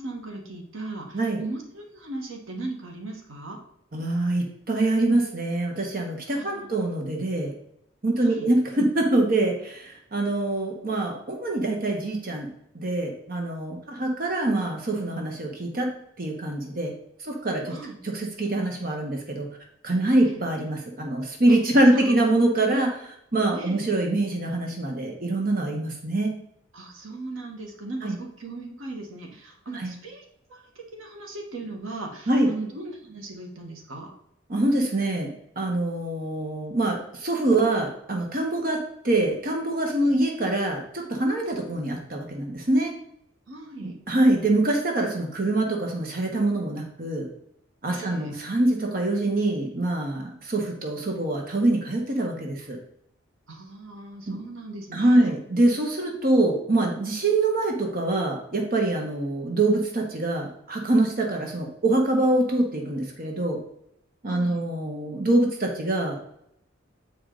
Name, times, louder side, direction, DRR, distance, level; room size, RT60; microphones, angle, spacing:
voice 1, 0.0-3.6 6.4-6.7 8.2-8.5 17.7-18.0 20.2-20.4 21.9-22.1 23.5-23.8 26.7-30.2 30.5-34.1 40.0-40.1 43.5-43.9 47.9-48.3 53.5-55.3 64.3-64.6, right 2 dB, 80° right, 2 dB, 1.3 m, -38 dB
voice 2, 3.9-7.5 8.0-12.5 12.7-15.9 16.2-16.9 17.2-17.7 18.0-19.5 19.8-26.3 28.0-28.2 29.7-29.9 32.3-32.5 34.5-38.8 39.0-42.9 43.8-47.3 47.8-52.8 54.3-54.4 54.9-63.6 64.2-66.2, right 2 dB, 45° right, 1 dB, 1.1 m, -24 dB
7.8 x 4.8 x 3.8 m, 0.74 s
head